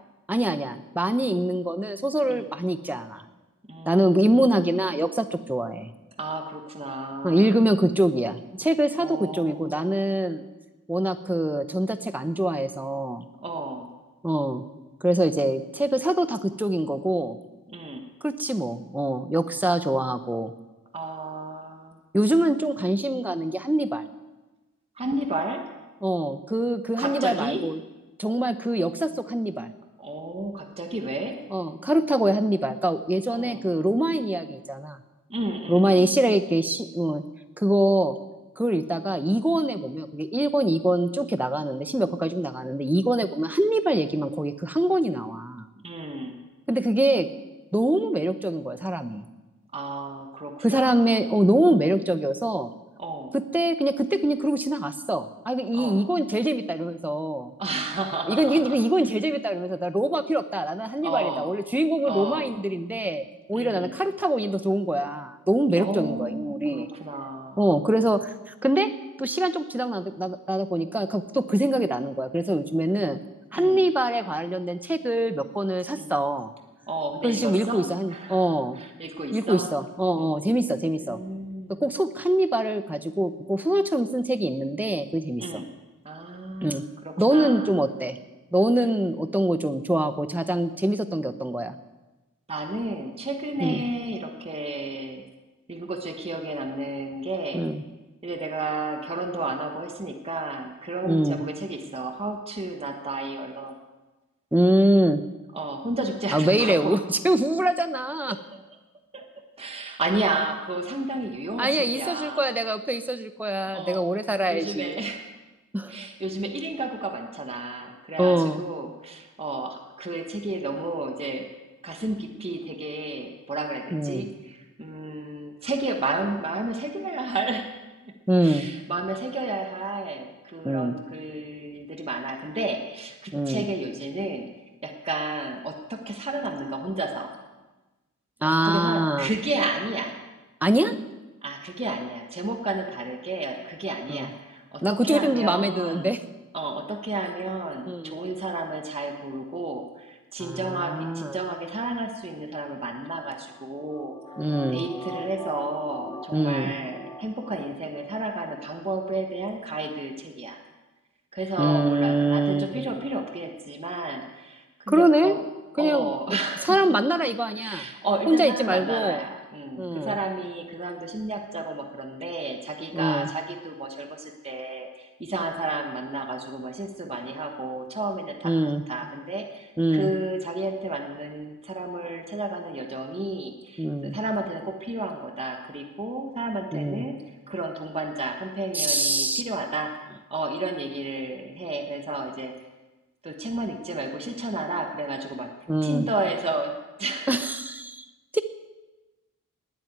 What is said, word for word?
아니야, 아니야. 많이 읽는 거는 소설을 음. 많이 읽지 않아. 음. 나는 인문학이나 역사 쪽 좋아해. 아, 그렇구나. 어, 읽으면 그쪽이야. 책을 사도 어. 그쪽이고, 나는 워낙 그 전자책 안 좋아해서, 어. 어. 그래서 이제 책을 사도 다 그쪽인 거고, 음. 그렇지 뭐. 어, 역사 좋아하고. 아. 요즘은 좀 관심 가는 게 한니발. 한니발? 어, 그, 그 한니발 말고, 정말 그 역사 속 한니발. 어, 갑자기 왜? 어, 카르타고의 한니발. 그러니까 예전에 그 로마인 이야기 있잖아. 음, 로마인 시라이게 시, 어, 그거, 그걸 읽다가 이 권에 보면, 그게 일 권, 이 권 쭉 이렇게 나가는데, 십몇 권까지 쭉 나가는데, 이 권에 보면 한니발 얘기만 거기 그 한 권이 나와. 음. 근데 그게 너무 매력적인 거야, 사람이. 아, 그렇구나. 그 사람의, 어, 너무 매력적이어서, 그때 그냥 그때 그냥 그러고 지나갔어. 아, 이 어. 이건 제일 재밌다 이러면서 이건 이건 이건 제일 재밌다 이러면서 나 로마 필요 없다. 나는 한니발이다. 어. 원래 주인공은 어. 로마인들인데 오히려 나는 카르타고인이 더 좋은 거야. 너무 매력적인 어. 거야 인물이. 그렇구나. 어, 그래서 근데 또 시간 좀 지나고 나다, 나다, 나다 보니까 또 그 생각이 나는 거야. 그래서 요즘에는 한니발에 관련된 책을 몇 권을 샀어. 어, 그래서 지금 읽고 있어. 한, 어, 읽고 있어. 읽고 있어. 어, 어, 재밌어, 재밌어. 음. 꼭 소, 한니발을 가지고 꼭 소설처럼 쓴 책이 있는데 그게 재밌어. 음. 아, 응. 너는 좀 어때? 너는 어떤 거 좀 좋아하고 가장 재밌었던 게 어떤 거야? 나는 최근에 음. 이렇게 읽은 것 중에 기억에 남는 게 음. 이제 내가 결혼도 안 하고 했으니까 그런 음. 제목의 책이 있어. How to not die alone. 음. 어, 혼자 죽지 않고. 아, 왜 이래? 지금 우울하잖아. 아니야, 그거 상당히 유용한 아니야, 책이야. 있어줄 거야. 내가 옆에 있어줄 거야. 어, 내가 오래 살아야지. 요즘에, 요즘에 일 인 가구가 많잖아. 그래가지고, 어, 어 그 책이 너무 이제 가슴 깊이 되게 뭐라 그래야 되지? 음, 음 책에 마음, 마음을 새겨야 할, 음. 마음을 새겨야 할 그런 음. 글들이 많아. 근데 그 음. 책의 요지는 약간 어떻게 살아남는가 혼자서. 아, 그게 아니야. 아니야? 아, 그게 아니야. 제목과는 다르게 그게 아니야. 나 그쪽이 좀 마음에 드는데. 어, 어떻게 하면 음. 좋은 사람을 잘 고르고 진정하게 아. 진정하게 사랑할 수 있는 사람을 만나가지고 음. 데이트를 해서 정말 음. 행복한 인생을 살아가는 방법에 대한 가이드 책이야. 그래서 음. 몰라, 나한테 좀 필요 필요 없겠지만. 그러네. 어, 그냥 어. 사람 만나라 이거 아니야. 어, 혼자 있지 말고. 음, 음. 그 사람이 그 사람도 심리학자고 뭐 그런데 자기가 음. 자기도 뭐 젊었을 때 이상한 사람 만나가지고 뭐 실수 많이 하고 처음에는 다 그렇다. 음. 근데 음. 그 자기한테 맞는 사람을 찾아가는 여정이 음. 사람한테는 꼭 필요한 거다. 그리고 사람한테는 음. 그런 동반자, 컴패니언이 필요하다. 어, 이런 얘기를 해. 그래서 이제 또 책만 읽지 말고 실천하라. 그래가지고 막 음. 틴더에서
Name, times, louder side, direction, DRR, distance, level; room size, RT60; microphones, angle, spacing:
voice 1, 0.3-3.2 3.9-5.9 7.2-10.4 10.9-13.2 14.2-14.6 15.0-17.4 18.2-20.5 22.1-24.0 26.0-27.8 28.2-29.7 31.5-35.0 35.7-37.2 37.6-38.2 38.6-45.7 46.7-47.3 47.7-49.2 50.6-52.7 53.5-57.5 58.3-66.9 67.6-68.3 68.6-68.9 69.2-73.2 73.5-76.5 77.2-78.8 79.3-81.2 81.7-85.4 86.6-86.8 87.2-88.2 88.5-91.7 93.6-93.8 97.5-97.8 101.0-101.4 104.5-105.2 106.3-108.4 111.6-115.0 115.7-115.9 118.2-118.6 123.9-124.2 128.3-128.7 130.6-130.9 133.3-133.7 138.4-139.3 140.6-141.0 144.1-144.3 144.8-146.2 147.9-148.1 150.4-151.4 154.4-154.8 156.3-156.7 161.6-162.9 164.9-165.3 165.8-166.1 166.7-167.8 168.3-169.2 169.8-170.1 172.9-173.3 178.4-178.8 179.8-180.1 183.8-184.2 186.7-187.0 188.7-189.4 195.7-196.1 197.3-198.0 198.3-198.4, right 1 dB, 10° right, 11 dB, 0.7 m, -24 dB
voice 2, 3.7-4.4 6.2-7.5 9.0-10.1 13.4-13.9 17.7-18.0 20.9-22.0 25.0-25.6 27.0-27.6 30.0-31.4 33.3-33.6 35.3-36.1 45.8-46.4 49.7-51.1 53.0-53.3 55.7-56.0 57.6-58.8 61.0-61.5 62.0-62.5 63.5-63.9 65.8-67.7 73.5-73.8 75.9-76.1 76.9-78.5 78.8-79.7 80.1-81.9 85.4-85.7 86.0-87.7 92.5-95.3 95.7-97.6 98.2-103.8 105.5-107.0 108.3-108.6 109.1-109.2 109.6-112.4 113.7-114.0 114.5-115.3 115.9-121.5 121.8-127.7 128.0-128.1 128.4-134.5 134.8-137.4 138.4-140.2 141.4-146.1 146.5-154.4 154.7-160.6 161.3-165.4 165.8-167.0 167.6-187.2 187.5-189.9 190.3-192.5 193.2-195.5 195.8-196.7 197.0-197.3, right 2 dB, 25° right, 4 dB, 1.3 m, -32 dB
sound 1, 153.4-158.2 158.5-158.6, equal, 10° left, 1.1 m, -40 dB
20.0 x 7.7 x 9.3 m, 1.1 s
head